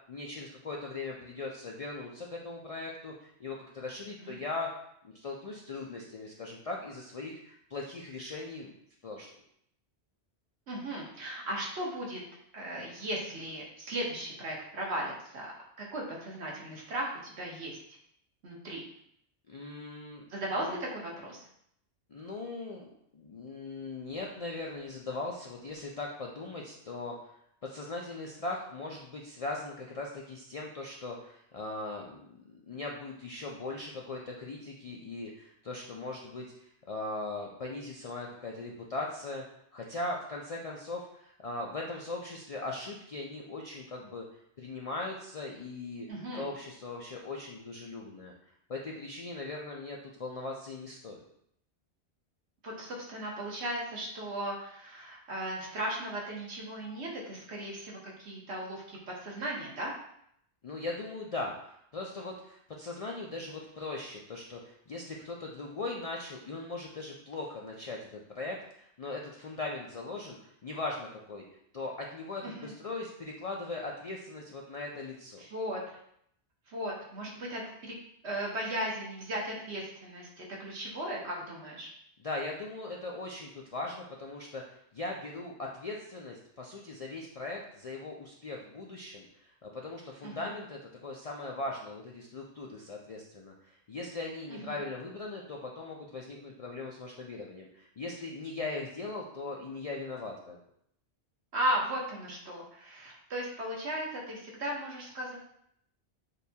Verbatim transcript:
мне через какое-то время придется вернуться к этому проекту, его как-то расширить, то я столкнусь с трудностями, скажем так, из-за своих плохих решений в прошлом. Мгм. А что будет, э, если следующий проект провалится? Какой подсознательный страх у тебя есть внутри? М, Задавался ты такой вопрос? Ну, м, нет, наверное, не задавался. Вот если так подумать, то подсознательный страх может быть связан как раз-таки с тем, то, что а, у меня будет еще больше какой-то критики, и то, что, может быть, а, понизится моя какая-то репутация. Хотя, в конце концов, а, в этом сообществе ошибки, они очень как бы принимаются, и Мгм. сообщество вообще очень дружелюбное. По этой причине, наверное, мне тут волноваться и не стоит. Вот, собственно, получается, что, э, страшного-то ничего и нет. Это, скорее всего, какие-то уловки подсознания, да? Ну, я думаю, да. Просто вот подсознанию даже вот проще, то что если кто-то другой начал, и он может даже плохо начать этот проект, но этот фундамент заложен, неважно какой, то от него я как бы Мгм. строюсь, перекладывая ответственность вот на это лицо. Вот, вот. Может быть, от перек э, боязнь взять ответственность- это ключевое, как думаешь? Да, я думаю, это очень тут важно, потому что я беру ответственность, по сути, за весь проект, за его успех в будущем, э, потому что Мгм. фундамент это такое самое важное, вот эти структуры, соответственно. Если они Мгм. неправильно выбраны, то потом могут возникнуть проблемы с масштабированием. Если не я их сделал, то и не я виноват, как бы. А, вот оно что. То есть, получается, ты всегда можешь сказать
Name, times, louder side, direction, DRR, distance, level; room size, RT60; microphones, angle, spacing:
voice 1, 0.1-4.7 5.0-8.7 9.0-9.3 19.5-20.3 20.6-20.8 22.1-27.2 27.6-39.4 39.7-44.2 44.6-46.1 46.3-48.3 48.7-51.2 60.6-71.4 71.7-75.4 82.2-100.6, left 2 dB, 55° left, -2 dB, 0.4 m, -39 dB
voice 2, 10.7-12.2 12.5-15.5 15.8-17.8 18.4-18.8 20.3-21.4 46.1-46.5 52.6-59.9 72.4-72.7 75.4-76.0 76.7-77.9 78.2-81.9 90.2-90.5 94.5-94.8 101.5-105.4, right 1 dB, 70° right, -3 dB, 1.3 m, -36 dB
6.5 x 2.3 x 2.7 m, 0.72 s
omnidirectional pair, 1.1 m